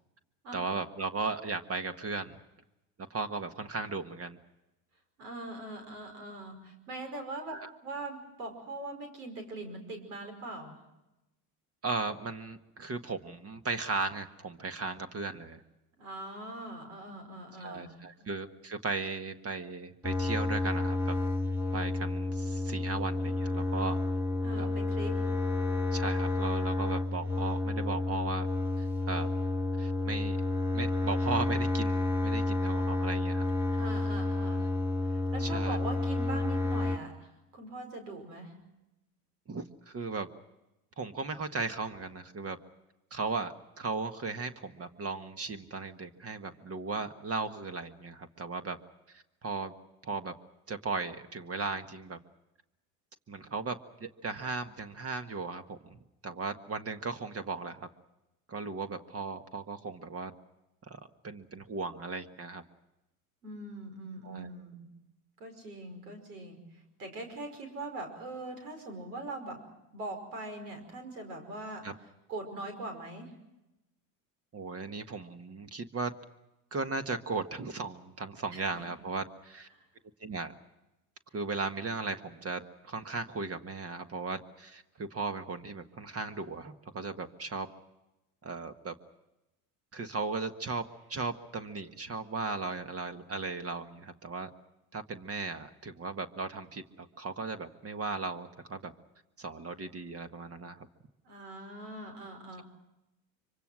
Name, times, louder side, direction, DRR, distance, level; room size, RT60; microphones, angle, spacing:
voice 1, 0.5-2.4 3.1-4.4 7.5-7.7 11.8-15.6 17.6-21.1 21.7-24.0 24.6-24.7 25.9-28.5 28.8-29.3 29.8-30.4 30.7-33.5 35.4-35.8 39.5-40.3 41.0-42.6 43.1-48.8 49.1-49.7 50.0-50.3 50.7-52.2 53.3-55.8 56.2-57.9 58.5-60.3 60.9-62.6 64.2-64.5 71.8-71.9 74.5-76.1 76.7-79.7 80.2-80.5 81.3-87.7 88.4-88.9 89.9-94.5 94.9-98.9 99.4-100.9, right 4 dB, 30° right, 9 dB, 1.6 m, -36 dB
voice 2, 5.2-7.5 7.8-10.8 16.0-18.0 24.4-25.2 33.7-34.8 35.0-38.6 63.4-64.9 65.4-66.7 67.0-69.6 69.9-71.9 72.3-73.3 78.5-78.8 79.7-79.8 101.2-102.6, right 2 dB, 90° right, 6 dB, 5.3 m, -42 dB
sound 1, 20.0-37.0, left 2 dB, 5° right, 2.3 m, -30 dB
25.0 x 24.5 x 6.3 m, 0.95 s
supercardioid pair, 80°, 45 cm